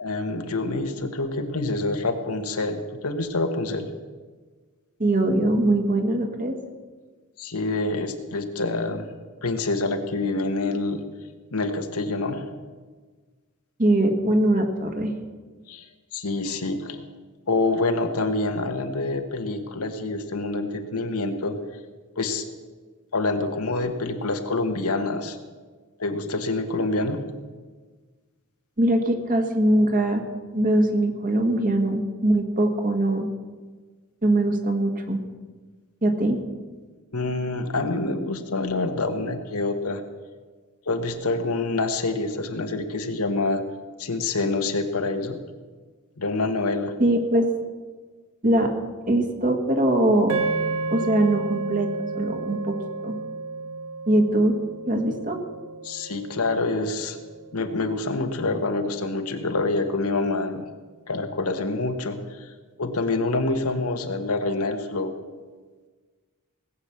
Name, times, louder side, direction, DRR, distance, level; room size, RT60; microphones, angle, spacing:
voice 1, 0.0-3.9 7.4-9.1 9.4-11.0 11.5-12.4 15.7-15.8 16.1-17.0 17.5-21.6 22.1-22.4 23.1-25.4 26.0-27.2 37.1-40.0 40.9-43.6 44.0-45.4 46.2-46.9 55.8-57.2 57.5-60.6 61.1-62.5 62.8-65.1, left 2 dB, 80° left, 6 dB, 1.4 m, -26 dB
voice 2, 5.0-6.5 13.8-15.1 28.8-30.2 30.5-33.3 34.2-35.2 36.0-36.4 47.0-47.5 48.4-48.7 49.1-50.4 50.9-51.9 52.1-52.8 53.0-53.2 54.1-54.6 54.9-55.4, right 1 dB, 40° right, 4 dB, 1.8 m, -21 dB
sound 1, 50.3-58.7, right 4 dB, 85° right, 1.2 m, -33 dB
18.5 x 8.2 x 7.2 m, 1.4 s
head